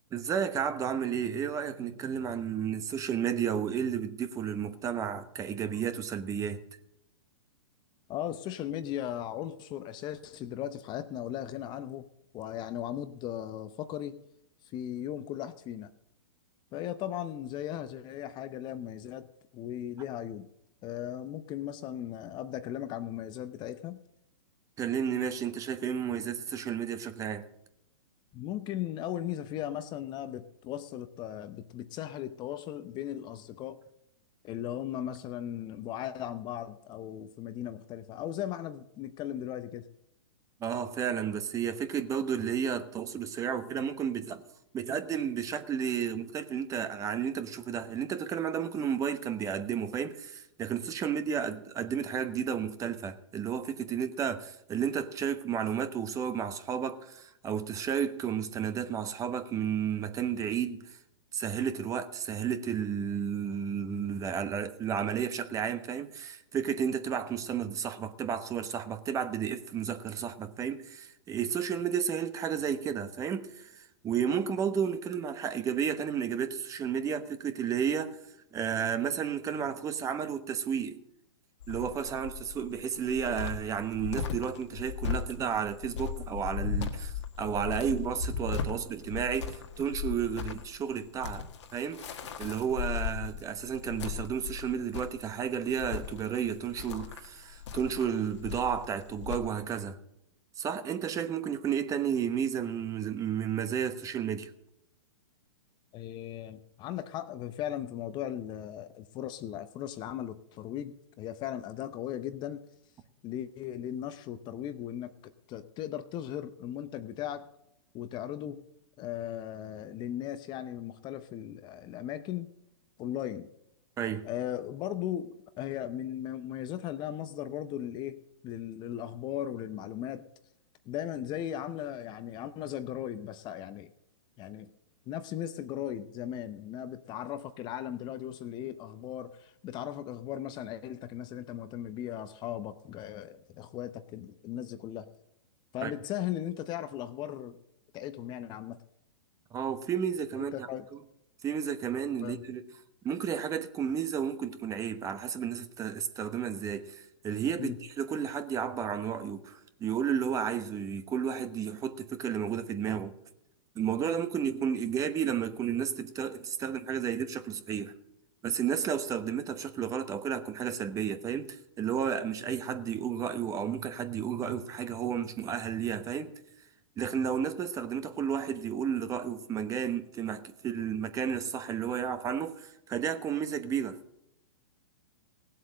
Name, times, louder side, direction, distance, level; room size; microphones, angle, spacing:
voice 1, 0.1-6.6 24.8-27.5 40.6-44.4 44.7-61.0 61.3-78.2 78.5-81.0 81.7-91.5 91.7-92.0 92.4-100.0 100.6-104.5 124.0-124.3 145.8-145.9 149.5-150.7 151.4-152.6 153.0-163.1 163.7-167.9 168.4-176.3 177.0-184.0, right 8 dB, 20° right, 1.0 m, -32 dB
voice 2, 8.1-12.1 12.3-14.2 14.6-15.9 16.7-19.3 19.5-20.5 20.8-24.0 28.3-33.8 34.4-39.9 105.9-112.7 113.2-117.5 117.9-118.6 119.0-122.5 123.0-123.5 124.2-130.3 130.9-133.9 134.4-134.7 135.1-145.1 145.7-147.6 147.9-148.8 150.4-150.9 152.2-152.5 157.6-157.8, left 11 dB, 30° left, 0.7 m, -37 dB
Cricket, 81.6-99.4, left 7 dB, 70° left, 1.5 m, -37 dB
17.5 x 7.9 x 6.4 m
hypercardioid pair, 125°, 15 cm